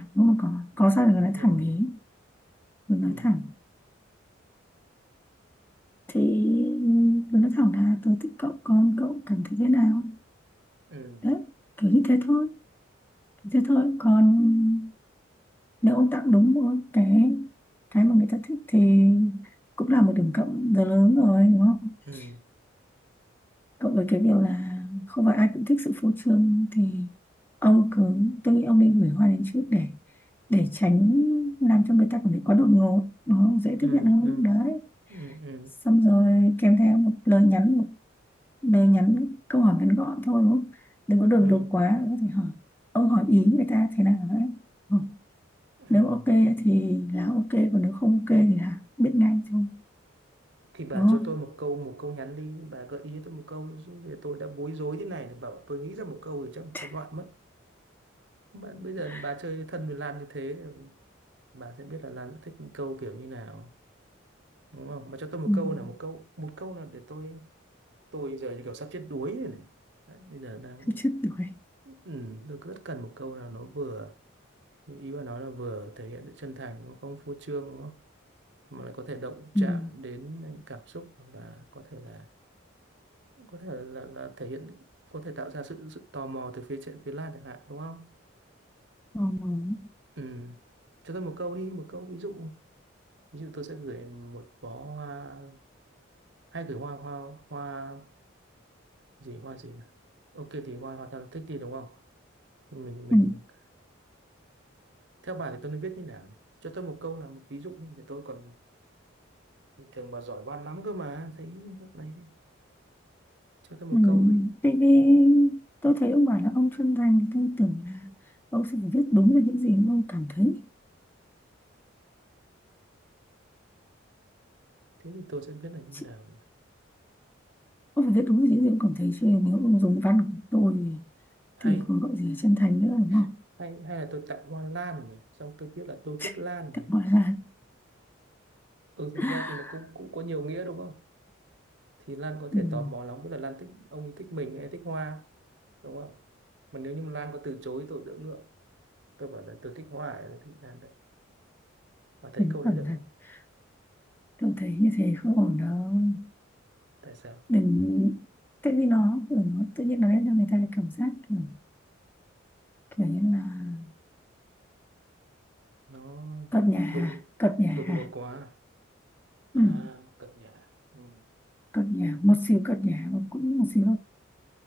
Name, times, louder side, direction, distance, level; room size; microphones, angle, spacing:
voice 1, 0.0-2.0 2.9-3.5 6.1-10.2 11.2-11.5 11.8-12.6 13.4-14.9 15.8-17.5 17.9-19.5 19.8-21.9 23.8-27.1 27.6-30.0 30.5-34.8 35.9-38.0 38.6-40.7 41.1-42.6 42.9-44.6 44.9-45.2 45.9-49.8 50.9-51.2 56.7-56.9 65.5-65.8 70.9-71.5 79.6-79.9 89.1-89.8 103.1-103.4 113.9-118.1 118.5-120.6 128.0-131.1 131.6-133.3 136.2-136.3 136.9-137.4 139.2-139.6 142.5-142.9 152.4-153.0 154.4-156.2 157.5-158.2 158.6-161.5 163.0-163.9 166.5-167.1 167.4-168.0 169.5-169.9 171.7-174.0, equal, 10° left, 0.4 m, -22 dB
voice 2, 0.7-1.8 3.0-3.4 10.9-11.4 22.1-22.5 33.8-34.5 35.1-35.7 41.4-41.7 45.8-46.4 50.7-57.4 58.5-61.0 61.5-63.7 64.7-67.5 68.1-69.7 70.1-71.0 71.8-74.2 74.9-78.0 78.7-82.3 83.4-84.9 85.1-88.1 90.2-90.6 91.0-92.6 93.3-95.6 96.5-98.1 99.2-99.9 100.3-102.0 102.7-103.4 105.2-108.6 109.8-112.3 113.7-114.5 125.0-126.4 131.6-132.0 133.1-133.3 133.6-136.9 139.0-141.0 142.1-145.2 145.8-146.2 146.7-148.5 149.2-150.9 152.2-153.0 157.0-157.5 165.9-166.5 166.9-167.3 167.7-168.6 169.5-170.7 170.9-171.3, right 2 dB, 60° right, 1.0 m, -38 dB
12.0 x 4.3 x 2.4 m
head